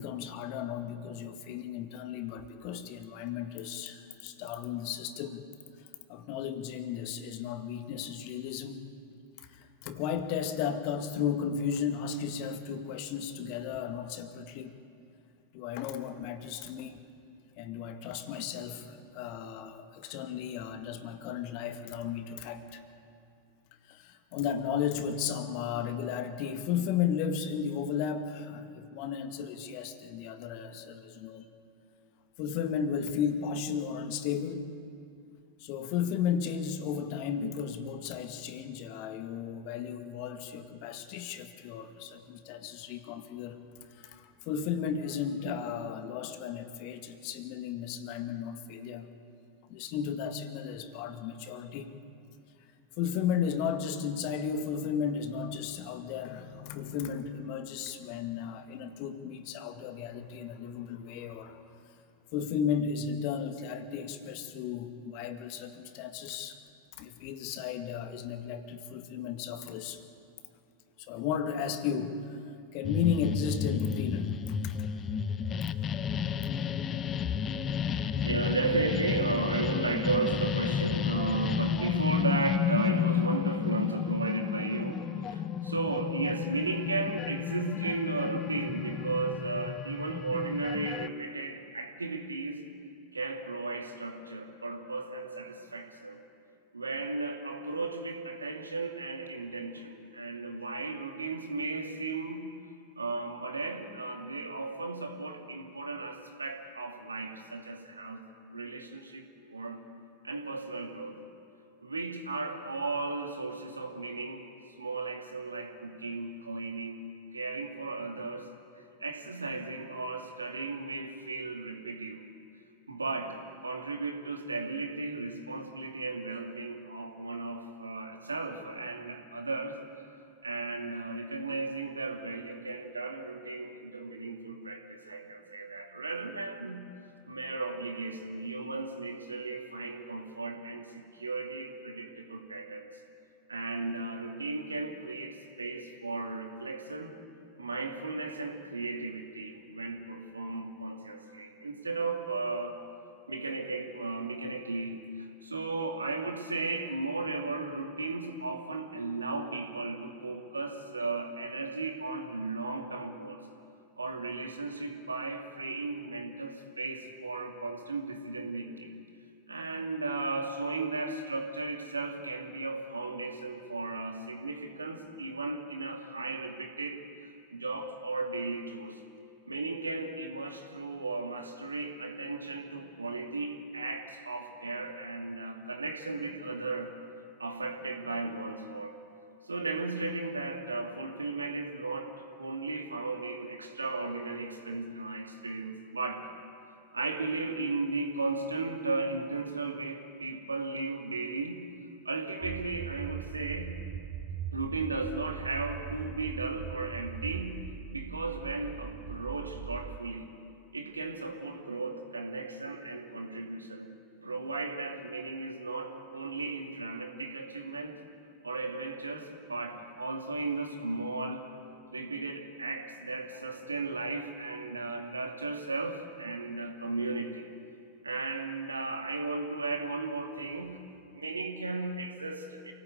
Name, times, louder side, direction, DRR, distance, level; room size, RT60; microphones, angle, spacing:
voice 1, 0.0-5.4 6.1-8.9 9.4-14.7 15.5-17.0 17.6-22.8 23.8-31.5 32.4-34.7 35.6-43.6 43.9-49.1 49.7-51.9 53.0-61.6 62.3-66.6 67.0-70.0 71.0-72.4 72.7-74.8 75.8-75.9, left 7 dB, 45° left, 8 dB, 2.0 m, -34 dB
sound 1, 72.8-91.1, left 8 dB, 25° left, 0.8 m, -32 dB
voice 2, 77.9-85.0 85.3-92.6 93.1-96.2 96.7-102.5 103.0-109.8 110.2-111.2 111.8-114.5 114.8-118.5 119.0-122.2 122.9-129.8 130.4-136.8 137.3-142.9 143.5-147.1 147.6-152.8 153.3-163.4 164.0-168.9 169.5-177.1 177.5-179.0 179.4-187.0 187.4-189.0 189.5-192.1 192.4-196.3 196.9-201.7 202.0-203.8 204.5-207.6 207.9-210.3 210.7-213.9 214.2-218.0 218.4-221.4 221.9-227.5 228.0-230.8 231.1-232.7, right 3 dB, 80° right, 4 dB, 2.6 m, -35 dB
sound 2, 202.4-210.0, right 9 dB, 35° right, 1.4 m, -41 dB
28.5 x 18.0 x 8.4 m, 2.5 s
figure-of-eight pair, 90°, 0 cm